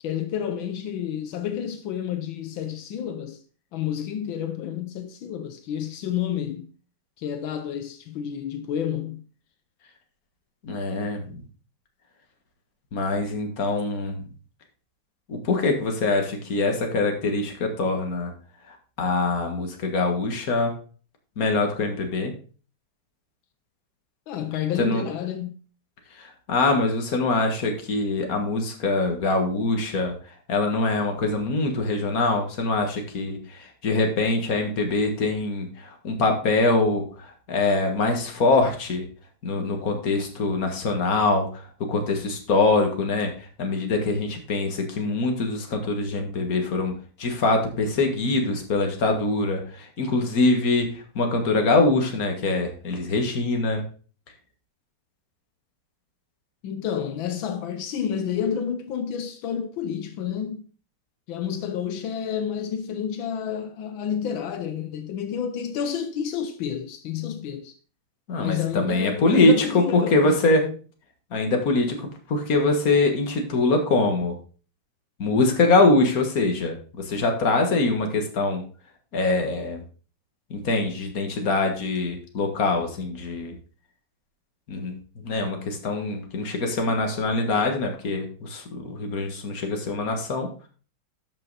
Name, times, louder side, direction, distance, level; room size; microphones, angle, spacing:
voice 1, 0.0-3.4 3.7-6.7 7.2-9.2 24.3-25.6 56.6-60.7 61.3-67.7 68.4-70.7, left 8 dB, 85° left, 1.6 m, -30 dB
voice 2, 10.6-11.4 12.9-14.3 15.3-18.3 18.7-20.7 21.4-22.3 24.8-25.0 26.2-30.1 30.5-39.1 39.4-46.9 47.2-53.8 68.3-70.7 71.3-74.4 75.2-78.6 79.1-79.8 80.5-83.6 84.7-85.0 85.2-90.5, left 3 dB, 50° left, 2.1 m, -24 dB
12.0 x 5.8 x 4.1 m
omnidirectional pair, 2.1 m